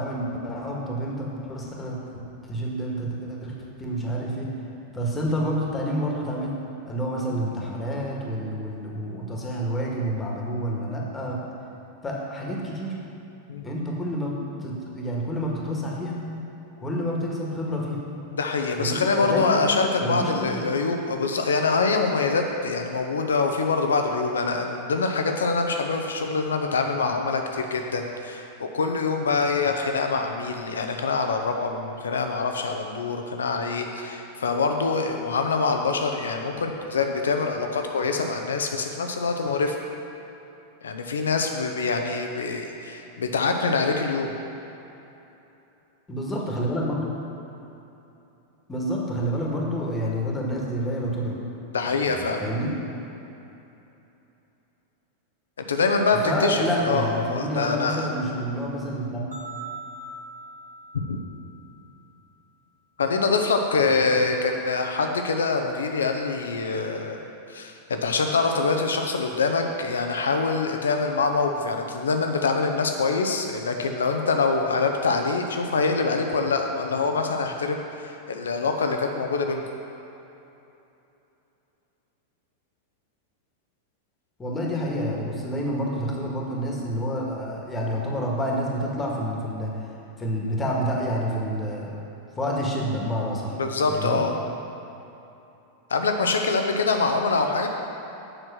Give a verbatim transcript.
بلعبهم. طب انت بس تشد انت كده تختي مش عارف ايه. فالسنتر برضه التعليم برضه تعمل اللي هو مثلا الامتحانات وال- وال- وتصحيح الواجب وما عملوه ولا لأ. فحاجات كتير انت كل ما بتت... يعني كل ما بتتوسع فيها كل ما بتكسب خبرة فيها. ده حقيقي، بس خليني برضه فاهم؟ اشاركك بعض ال- العيوب. بص يعني هي مميزات يعني موجوده، وفي برضه بعض العيوب. انا ضمن الحاجات اللي انا مش حاببها في الشغل ان انا بتعامل مع عملاء كتير جدا، وكل يوم بقى هي خناقه مع عميل، يعني خناقه على الرقم، خناقه ما اعرفش على الدور، خناقه على ايه. فبرضه المعامله مع البشر يعني ممكن زي بتعمل علاقات كويسه مع الناس، بس في نفس الوقت مقرفه. يعني في ناس ب- يعني ب- بتعكنن عليك اليوم. بالظبط خلي بالك برضه. بالظبط خلي بالك برضه، يعني رضا الناس دي غاية لا تدرك. ده حقيقه فعلا. فاهمني؟ انت دايما بقى بتكتشف فلا يعني اه فاهمني، لا انا مثلا انا مش من النوع مثلا بتاع. خليني اضيف لك، آه، كان حد كده مديري قال لي آه، انت عشان تعرف طبيعة الشخص اللي قدامك يعني حاول تعمل معاه موقف. يعني انت دايما بتعامل الناس كويس، لكن لو انت لو قلبت عليه شوف هيقلب عليك ولا لا، ولا هو مثلا هيحترم العلاقة اللي كانت موجودة بينكم. والله دي حقيقة يعني. بص دايما برضو تختبر برضو الناس اللي هو آه، يعني يعتبر أرباع الناس بتطلع في ال في ال في البتاع بتاع يعني في ال في وقت الشدة بمعنى صح. بالظبط فاهمني؟ اه. قابلك مشاكل قبل كده مع عملاء او حاجة؟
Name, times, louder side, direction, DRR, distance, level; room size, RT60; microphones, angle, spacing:
voice 1, 0.0-4.5 4.9-6.5 6.9-11.4 12.0-13.0 13.6-14.3 14.6-16.3 16.8-18.0 18.8-19.7 20.0-20.7 46.1-47.1 48.7-51.4 52.0-52.7 56.2-59.4 84.4-89.9 90.2-92.0 92.4-93.6 93.9-94.2, equal, 15° left, -2 dB, 1.7 m, -28 dB
voice 2, 18.3-39.8 40.8-44.4 51.7-52.4 55.7-58.1 60.9-61.2 63.0-67.2 67.5-79.6 93.5-94.3 95.9-97.7, left 4 dB, 70° left, 4 dB, 0.8 m, -25 dB
sound 1, 59.3-61.7, right 2 dB, 70° right, 2.2 m, -41 dB
8.1 x 6.0 x 6.2 m, 3.0 s
figure-of-eight pair, 90°, 0 cm